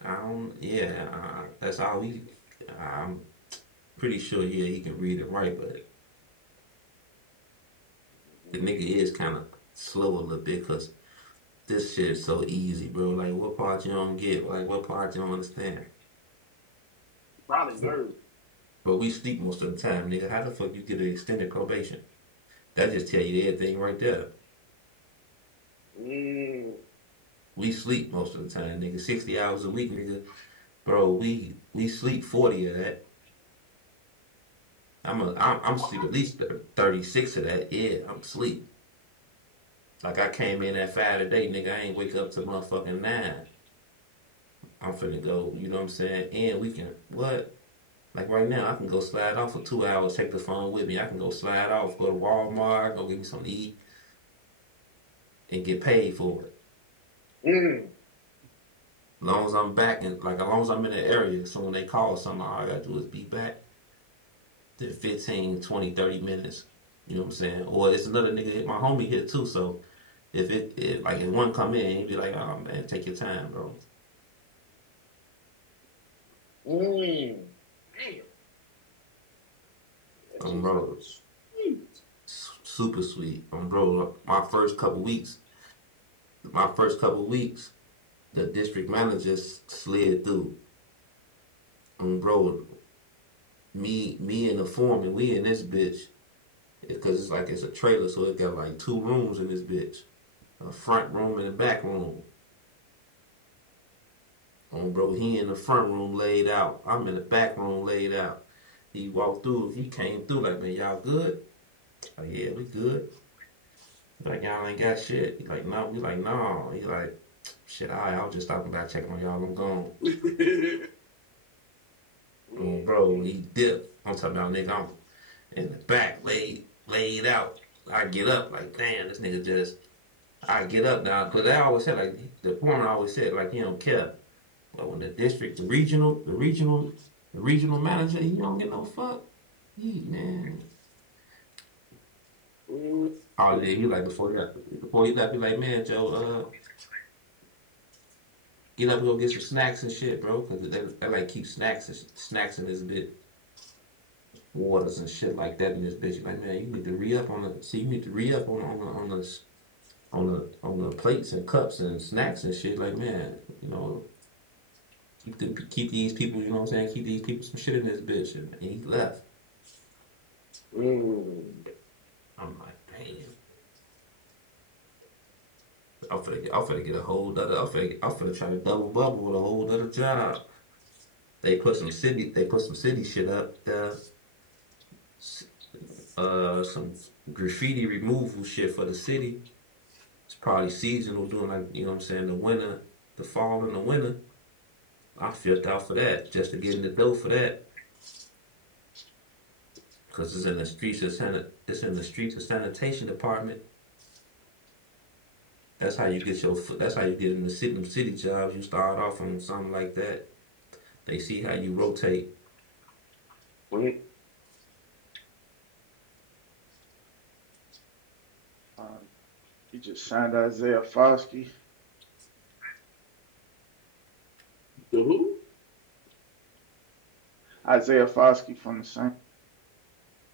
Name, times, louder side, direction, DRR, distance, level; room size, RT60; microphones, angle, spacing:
voice 1, 0.0-2.2 2.7-3.2 3.5-3.6 4.0-5.8 8.5-9.4 9.8-10.9 11.2-11.3 11.7-15.9 18.8-22.0 22.8-24.3 27.6-30.5 30.9-32.9 35.0-38.6 40.0-43.4 44.8-47.4 48.1-54.0 55.5-56.5 59.2-63.5 64.8-66.6 67.1-69.7 70.3-73.8 80.4-81.0 82.3-85.4 85.6-85.7 86.5-87.7 88.3-90.5 92.0-92.6 93.7-96.1 96.9-100.0 100.6-102.2 104.7-108.3 108.9-111.4 112.2-113.0 114.2-117.1 117.4-119.9 122.6-123.8 124.0-124.9 125.2-126.6 126.9-127.5 127.9-129.7 130.5-134.1 134.7-136.9 137.3-139.2 139.8-140.6 143.4-146.5 148.8-153.1 154.5-159.4 160.1-163.4 163.6-164.0 165.3-169.1 172.4-173.3 176.1-180.4 181.4-184.0 185.2-185.4 186.2-186.9 187.3-189.4 190.4-192.8 193.2-194.1 195.2-197.5 200.1-203.6 205.8-210.2 211.1-212.2, equal, 20° right, 5 dB, 0.6 m, -27 dB
voice 2, 17.5-18.1 25.9-26.8 35.8-36.3 42.2-42.3 57.4-57.9 76.6-77.5 77.9-78.2 80.3-81.2 81.5-81.8 113.8-113.9 120.0-120.9 122.5-123.3 130.4-130.7 142.7-143.1 143.4-143.8 146.8-147.0 149.3-149.4 152.2-152.3 153.6-153.7 169.7-169.8 170.7-171.6 183.9-184.1 186.7-186.8 187.5-187.7 196.6-196.8 198.0-198.2 198.9-199.0 201.9-202.1 211.8-211.9 213.7-213.9 222.6-222.7 224.9-225.4, left 4 dB, 65° left, 5 dB, 0.6 m, -29 dB
voice 3, 219.8-221.5 227.6-229.1, right 7 dB, 70° right, 7 dB, 0.7 m, -23 dB
7.7 x 3.8 x 4.2 m, 0.36 s
omnidirectional pair, 1.8 m